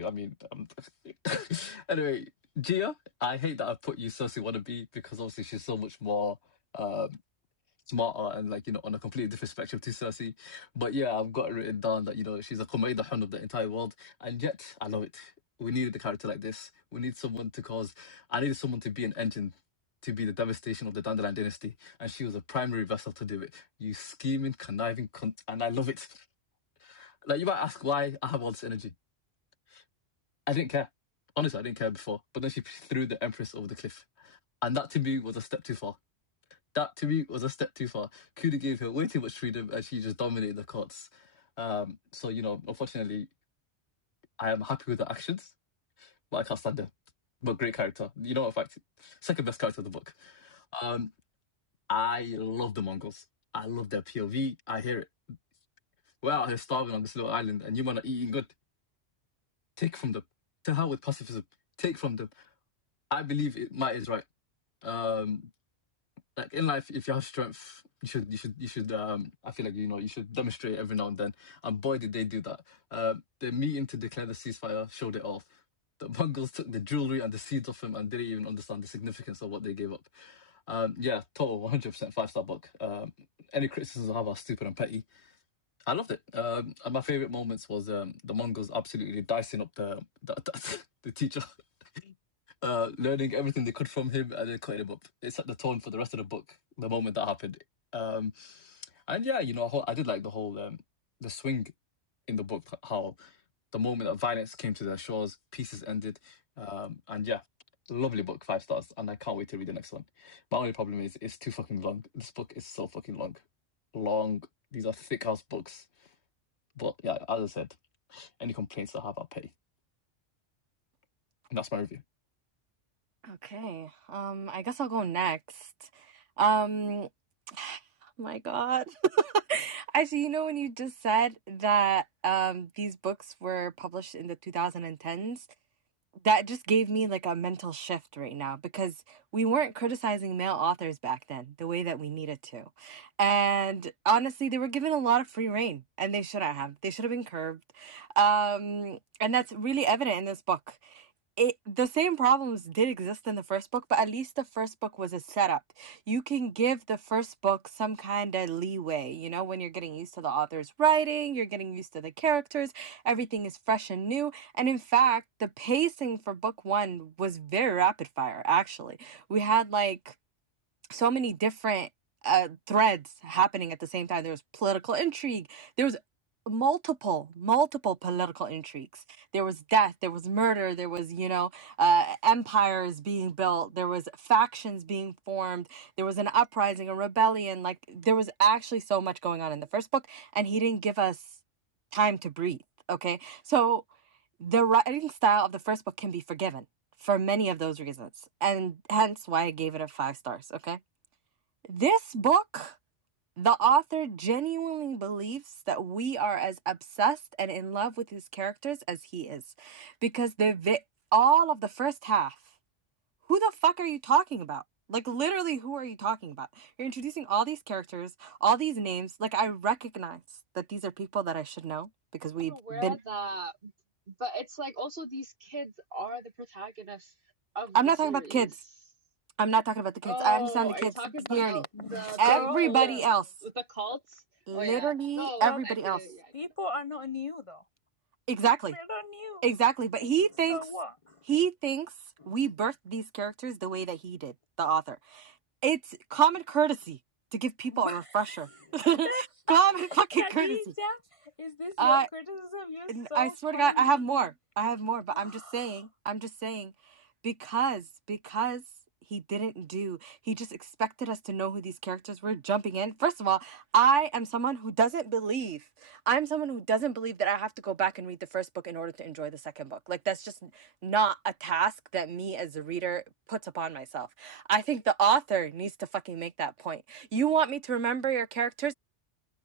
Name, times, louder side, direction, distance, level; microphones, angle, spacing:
voice 1, 0.0-2.3 2.6-6.4 6.7-7.2 7.9-15.3 15.6-19.5 20.0-26.2 26.8-28.9 29.7-29.8 30.5-30.9 31.4-36.0 36.7-41.2 41.6-43.3 44.4-45.5 46.0-46.9 47.4-48.7 49.0-51.1 51.9-53.2 53.5-55.4 56.2-58.5 59.8-60.2 60.6-61.4 61.8-62.3 63.1-64.2 64.8-65.5 66.4-75.4 76.0-83.1 83.5-85.0 85.9-91.5 92.0-92.1 92.6-96.4 96.8-97.6 97.9-100.8 101.2-101.7 102.3-103.3 103.7-107.4 107.9-113.4 113.9-115.8 116.8-117.7 118.1-119.5 121.5-122.0, left 6 dB, 70° left, 1.5 m, -33 dB
voice 2, 123.2-125.4 126.4-127.1 127.6-127.8 128.2-135.4 136.2-151.0 151.4-170.1 170.9-171.9 172.2-176.0 176.5-179.0 179.3-184.0 184.3-191.2 191.9-192.6 192.9-193.8 194.4-196.6 197.0-198.1 198.4-200.8 201.7-202.7 203.4-210.8 211.1-212.3 213.3-214.6 214.9-220.2 220.5-221.9 222.2-223.0 227.7-228.5 229.4-230.9 231.3-231.6 232.2-233.2 234.5-236.0 238.3-238.8 239.4-240.6 241.3-241.9 242.3-244.3 244.6-245.3 245.6-247.0 247.3-249.1 249.5-250.6 251.8-252.1 252.9-256.7 257.2-258.6 259.1-278.7, right 7 dB, 90° right, 1.4 m, -28 dB
voice 3, 222.4-223.7 224.1-227.1 227.5-227.8 228.0-228.5 230.0-232.9 233.4-234.2 234.5-236.3, right 2 dB, 50° right, 2.5 m, -37 dB
voice 4, 231.7-233.0 235.4-235.6 236.3-237.6 238.7-239.4 240.0-240.1 240.5-241.2 242.2-242.3 247.7-248.0 248.3-248.4 249.0-249.6 250.2-254.0 255.1-255.8, left 2 dB, 35° left, 0.7 m, -35 dB
omnidirectional pair, 1.2 m